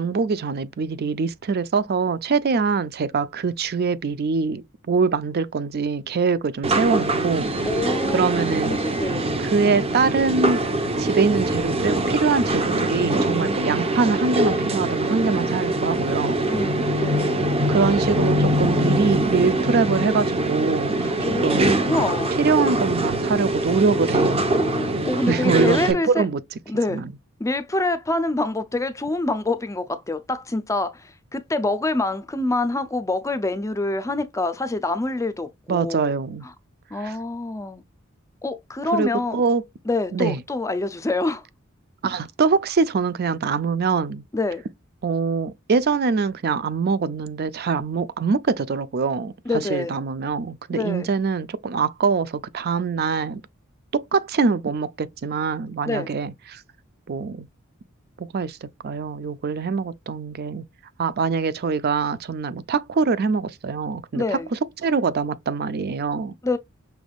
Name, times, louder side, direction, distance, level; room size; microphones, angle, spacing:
voice 1, 0.0-7.5 8.1-8.8 9.4-10.6 11.0-16.4 17.7-21.1 21.4-21.8 22.4-24.5 25.3-26.4 26.9-27.1 35.7-36.4 36.9-37.2 38.9-39.6 40.1-40.4 42.0-44.2 45.0-53.4 53.9-56.6 57.1-57.5 58.2-60.6 61.0-66.3, right 5 dB, 50° right, 0.5 m, -23 dB
sound 1, 6.6-25.9, right 1 dB, 30° right, 0.9 m, -23 dB
voice 2, 7.7-8.3 8.6-9.3 16.5-17.3 21.0-22.4 24.5-26.3 26.7-27.1 27.4-36.1 36.4-36.5 36.9-37.8 38.4-39.4 39.9-41.4 44.3-44.6 49.5-49.9 50.7-51.1 55.8-56.1 64.1-64.5 66.4-66.6, left 2 dB, 15° left, 0.5 m, -26 dB
6.0 x 3.4 x 2.4 m
head